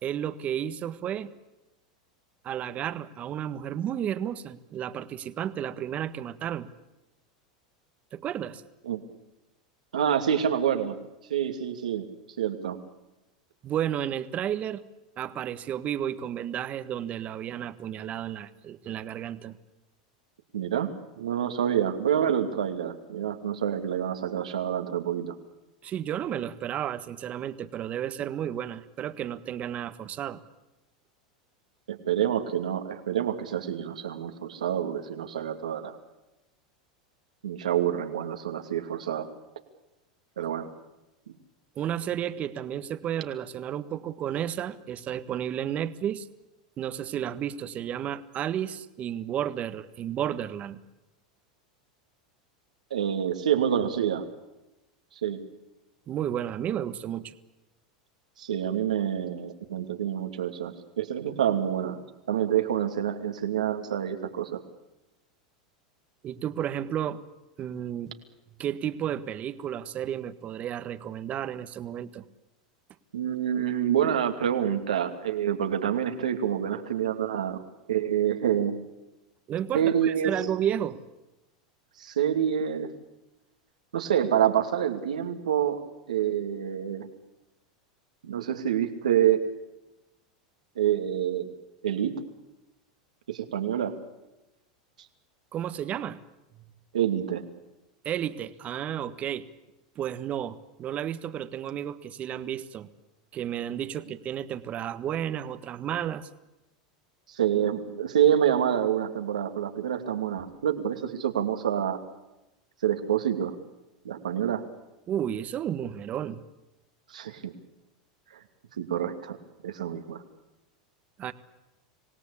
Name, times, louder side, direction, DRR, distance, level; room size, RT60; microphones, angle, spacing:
voice 1, 0.0-1.3 2.4-6.7 8.1-8.6 13.6-14.8 15.2-19.6 25.8-30.4 41.8-46.3 46.8-50.8 56.1-57.3 66.2-67.2 67.6-68.1 68.6-72.2 79.5-81.0 95.5-96.2 98.0-99.4 99.9-102.9 103.3-106.3 115.1-116.4 121.2-121.3, right 10 dB, 40° right, 12 dB, 1.5 m, -32 dB
voice 2, 9.9-11.0 11.3-12.1 12.4-12.8 20.5-20.9 21.2-25.3 31.9-36.0 37.4-39.3 40.4-40.7 52.9-54.2 55.2-55.4 58.4-62.0 62.3-64.6 73.1-77.6 77.9-78.8 79.7-80.3 82.0-82.9 83.9-85.8 86.1-87.1 88.2-89.4 90.8-91.5 91.8-92.1 93.3-93.9 96.9-97.4 107.3-112.0 112.8-113.5 114.0-114.6 117.1-117.5 118.3-118.4 118.8-119.4 119.6-120.2, right 9 dB, 90° right, 7 dB, 2.6 m, -27 dB
26.5 x 18.0 x 8.6 m, 0.99 s
hypercardioid pair, 105°, 4 cm